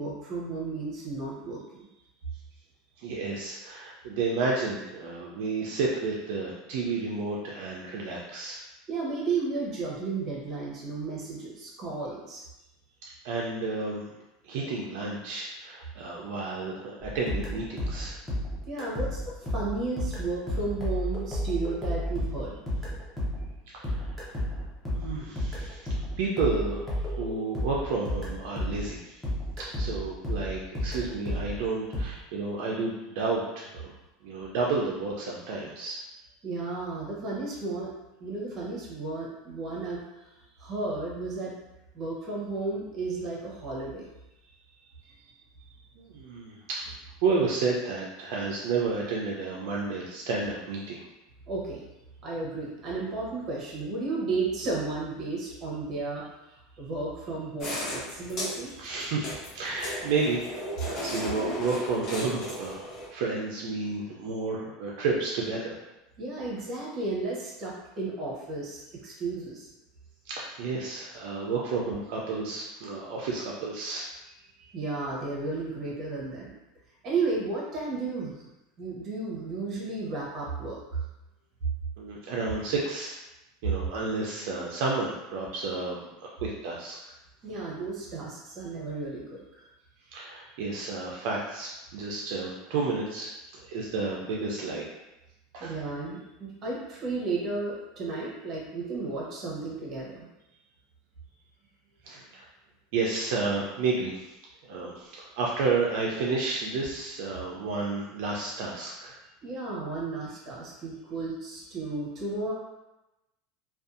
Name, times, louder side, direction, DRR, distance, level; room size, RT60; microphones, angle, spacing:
voice 1, 0.0-1.9 8.9-12.4 18.7-22.6 36.4-40.0 40.6-41.6 41.9-44.1 51.5-51.8 52.2-56.2 56.8-58.7 66.2-69.7 74.7-76.5 77.0-78.5 78.8-81.0 87.4-89.4 95.6-100.3 109.4-112.5, right 3 dB, 30° right, -4 dB, 0.8 m, -33 dB
voice 2, 3.0-8.6 13.2-14.1 14.4-18.2 23.7-24.6 24.9-25.9 26.2-29.2 29.6-33.9 34.2-36.0 45.2-45.3 46.0-46.9 47.2-51.0 58.8-60.4 60.8-65.8 70.3-74.1 74.6-74.7 82.0-83.1 83.6-87.1 90.1-94.9 95.5-95.7 102.0-102.5 102.9-104.3 104.6-109.2, right 3 dB, 60° right, -3 dB, 0.4 m, -31 dB
sound 1, 17.0-29.0 29.2-32.0, equal, ahead, 0.7 m, -32 dB
sound 2, 57.6-63.1, equal, 35° left, 0.8 m, -36 dB
2.5 x 2.3 x 2.5 m, 0.96 s
supercardioid pair, 165°, 0 cm